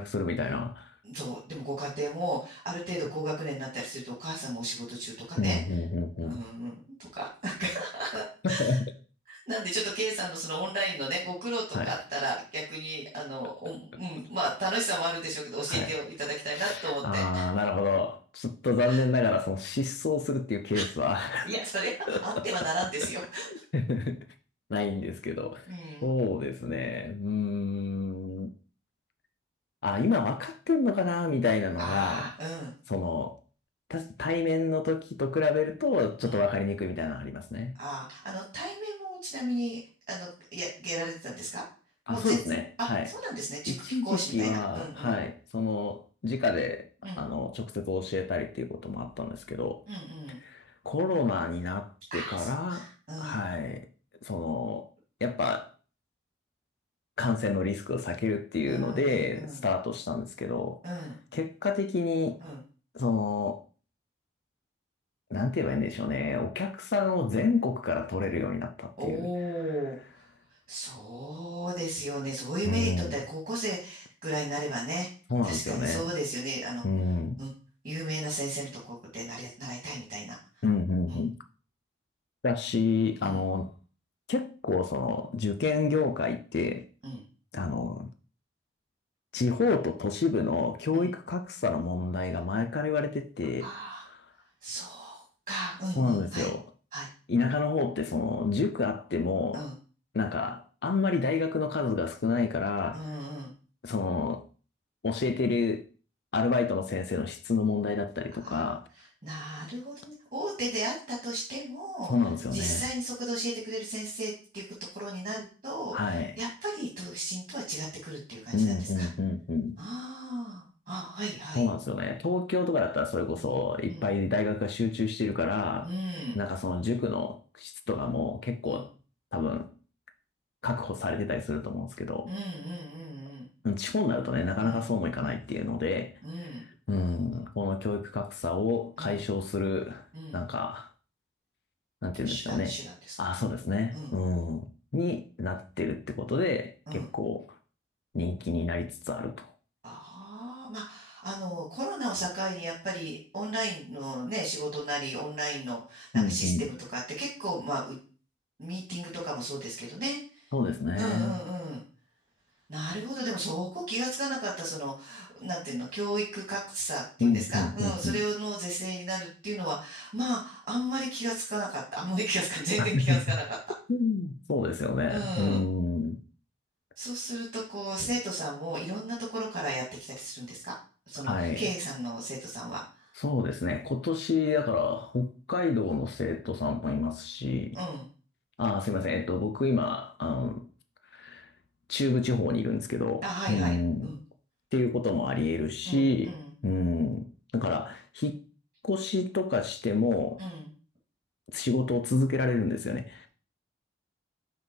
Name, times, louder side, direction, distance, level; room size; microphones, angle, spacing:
voice 1, 0.0-0.9 5.4-6.4 8.4-8.9 11.7-11.9 15.7-15.9 16.5-21.5 22.1-22.5 23.5-24.2 24.7-25.7 26.0-28.5 29.8-32.3 32.9-33.4 33.9-37.7 42.1-43.1 43.7-46.9 47.2-49.8 50.4-52.9 53.2-53.9 54.2-54.9 55.2-55.7 57.2-62.4 62.9-63.6 65.3-69.3 72.6-73.2 75.3-76.0 76.8-77.4 80.6-81.3 82.4-83.7 84.3-86.8 87.5-88.1 89.3-93.7 96.0-96.6 97.3-99.7 100.1-103.0 103.8-104.4 105.0-105.8 106.3-108.8 112.1-112.8 115.9-116.3 118.5-119.8 121.5-125.9 126.3-128.9 129.3-129.7 130.6-132.3 133.6-136.1 136.4-136.5 136.9-140.0 140.3-140.9 142.0-142.7 143.2-144.7 144.9-147.5 148.1-149.5 156.1-156.6 160.5-161.3 167.2-168.2 172.8-173.2 173.9-176.2 181.3-181.6 183.2-187.8 188.6-190.6 191.1-191.5 191.9-194.1 194.7-196.3 196.6-197.3 197.5-198.4 198.8-200.4 201.5-203.3, left 4 dB, 60° left, 0.5 m, -29 dB
voice 2, 1.0-5.6 6.2-8.8 9.3-17.5 18.9-19.0 20.7-20.8 21.4-23.5 25.7-26.1 31.8-32.7 36.2-36.4 37.8-39.8 40.1-41.6 42.1-42.4 42.8-43.7 44.0-45.2 47.0-47.2 49.9-50.4 52.1-53.4 58.7-59.6 60.8-61.1 62.4-62.6 69.0-70.0 70.7-75.1 75.4-76.8 77.4-77.5 77.8-80.3 81.1-81.2 83.2-83.4 87.0-87.2 90.9-91.1 93.6-94.0 94.6-96.5 96.9-97.1 99.5-99.7 102.9-103.5 108.4-108.7 109.2-112.1 112.5-114.6 114.9-119.1 119.8-121.6 123.4-123.5 123.9-124.0 125.8-126.4 127.9-128.0 128.7-128.8 132.3-133.5 134.6-134.8 135.2-135.3 136.2-136.6 139.0-139.1 140.1-140.4 142.2-143.5 143.9-144.1 146.9-147.1 149.8-158.0 158.6-160.4 160.9-161.8 162.7-173.4 175.1-175.6 177.0-180.7 181.1-183.0 187.7-188.0 193.2-193.7 194.0-194.2 195.9-196.5 200.4-200.7, right 1 dB, 35° right, 2.2 m, -34 dB
5.8 x 3.7 x 5.4 m
head